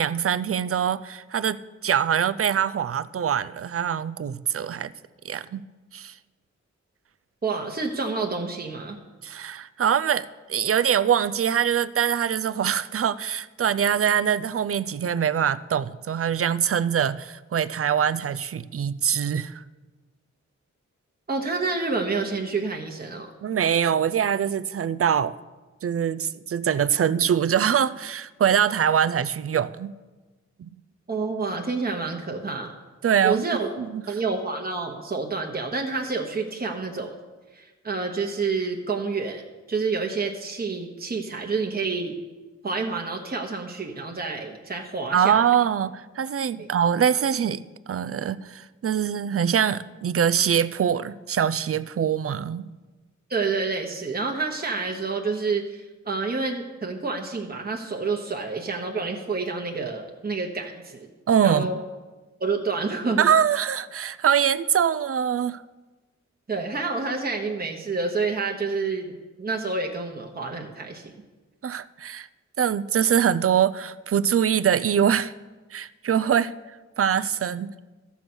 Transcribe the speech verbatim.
两三天之后，他的脚好像被他划断了，他好像骨折还是怎么样。哇，是撞到东西吗？好像没有点忘记，他就是，但是他就是滑到断掉，所以他那后面几天没办法动，之后他就这样撑着回台湾才去移植。哦，他在日本没有先去看医生哦。没有，我记得他就是撑到，就是就整个撑住，之后回到台湾才去用。哦哇，听起来蛮可怕。对啊，我是有朋友滑到手断掉，但他是有去跳那种，呃，就是公园，就是有一些器器材，就是你可以滑一滑，然后跳上去，然后再再滑下来。哦，它是哦，类似是呃，那是很像一个斜坡，小斜坡吗？对对类似。然后他下来的时候，就是呃，因为可能惯性吧，他手就甩了一下，然后不小心挥到那个那个杆子，然嗯，后我就断了。啊，好严重哦。对，还好他现在已经没事了，所以他就是那时候也跟我们滑得很开心。这种就是很多不注意的意外就会发生。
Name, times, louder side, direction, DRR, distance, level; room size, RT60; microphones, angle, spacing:
voice 1, 0.0-4.9 5.2-5.6 5.9-6.1 9.2-19.6 23.4-25.4 25.8-29.9 30.6-30.7 33.0-33.5 33.8-34.0 45.1-52.7 61.3-61.7 63.2-65.6 71.6-72.3 72.6-75.3 75.7-76.5 77.0-77.7, right 8 dB, 50° right, 16 dB, 0.4 m, -23 dB
voice 2, 7.4-9.0 21.3-23.3 31.1-32.7 33.2-33.7 34.1-37.1 37.5-42.1 42.6-45.5 46.6-46.7 53.3-61.1 61.4-61.8 62.4-63.2 66.5-71.1, right 4 dB, 30° right, 1 dB, 1.1 m, -28 dB
14.0 x 7.0 x 6.1 m, 1.2 s
wide cardioid pair, 95°, 29 cm